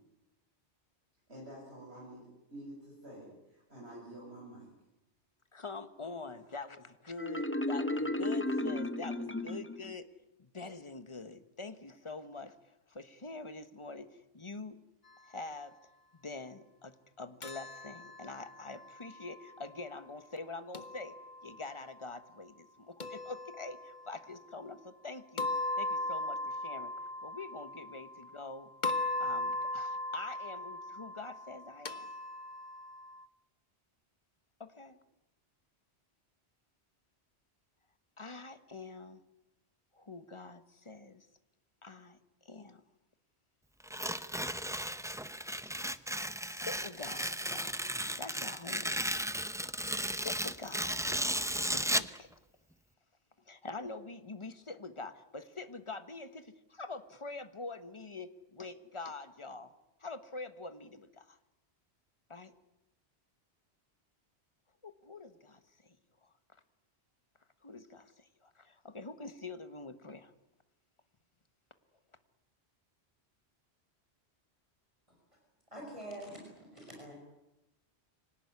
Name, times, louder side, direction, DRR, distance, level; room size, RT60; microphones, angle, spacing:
voice 1, 1.3-4.7, right 1 dB, 75° right, -5 dB, 8.3 m, -49 dB
voice 2, 5.5-10.1 10.4-12.5 12.9-14.8 15.2-15.8 16.1-25.5 25.8-26.9 27.2-28.7 29.2-32.1 34.6-35.0 38.2-39.2 39.9-41.3 41.8-42.8 46.5-47.9 48.2-49.0 50.0-51.0 51.7-52.3 53.5-59.7 60.0-61.4 62.3-62.5 64.8-66.0 66.2-66.3 67.6-70.3, left 3 dB, 25° left, 10 dB, 1.5 m, -45 dB
Marimba xylophone, 7.2-9.9, left 1 dB, 10° left, 1.0 m, -34 dB
sound 1, 17.4-19.5 20.7-21.7 23.0-24.2 25.4-28.5 28.8-33.2, left 2 dB, 45° left, 1.4 m, -38 dB
Tearing, 43.8-52.2, right 1 dB, 5° right, 0.6 m, -35 dB
voice 3, 75.7-77.1, right 1 dB, 30° right, 0 dB, 5.9 m, -45 dB
25.5 x 18.0 x 9.8 m, 0.94 s
omnidirectional pair, 1.1 m